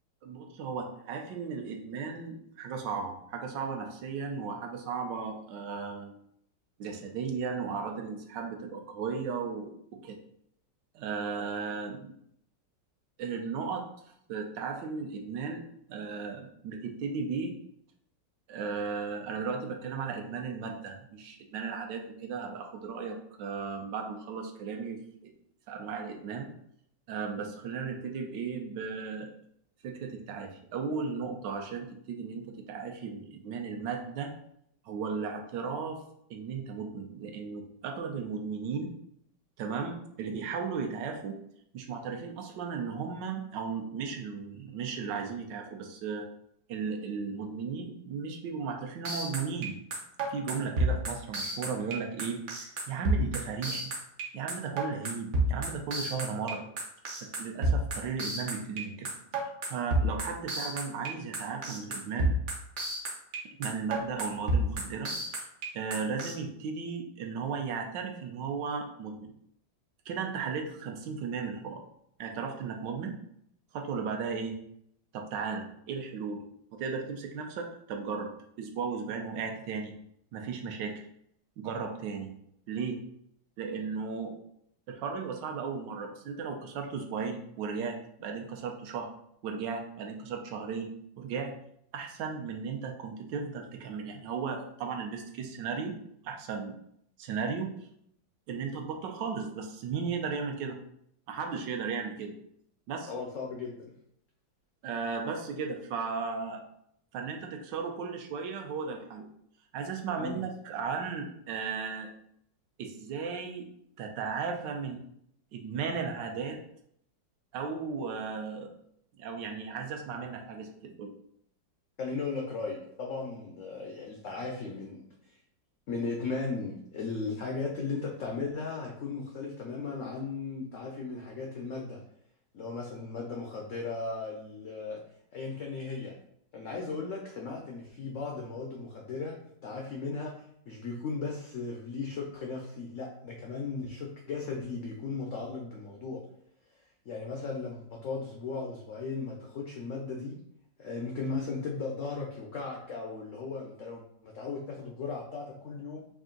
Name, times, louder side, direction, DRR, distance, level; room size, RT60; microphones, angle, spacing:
voice 1, 0.2-6.1 6.8-9.7 10.0-10.2 10.9-12.1 13.2-13.8 14.3-15.6 15.9-17.5 18.5-25.0 25.7-26.5 27.1-29.3 29.8-34.3 34.8-36.0 36.3-38.9 39.6-41.4 41.7-46.2 46.7-49.8 50.3-53.8 54.3-56.6 57.2-59.1 59.7-62.3 63.6-65.1 65.7-69.3 70.1-71.8 72.2-73.1 73.7-74.5 75.1-76.4 76.7-78.3 78.6-79.9 80.3-80.9 81.6-82.3 82.7-83.0 83.6-84.3 84.9-89.1 89.4-90.9 91.2-91.5 91.9-95.9 96.2-96.8 97.2-97.7 98.5-100.8 101.3-102.3 102.9-103.1 104.8-106.6 107.1-109.2 109.7-112.1 112.8-113.6 114.0-115.0 115.5-116.6 117.5-118.7 119.2-121.1, right 5 dB, 75° right, 3 dB, 1.3 m, -35 dB
sound 1, 49.1-66.3, right 2 dB, 55° right, 0.9 m, -30 dB
voice 2, 103.1-103.9 110.2-110.4 122.0-125.4 125.9-132.0 132.5-135.0 135.3-136.1 136.5-146.2 147.1-150.4 150.8-156.0, left 4 dB, 85° left, 0 dB, 0.6 m, -36 dB
3.5 x 2.5 x 3.7 m, 0.71 s
omnidirectional pair, 2.0 m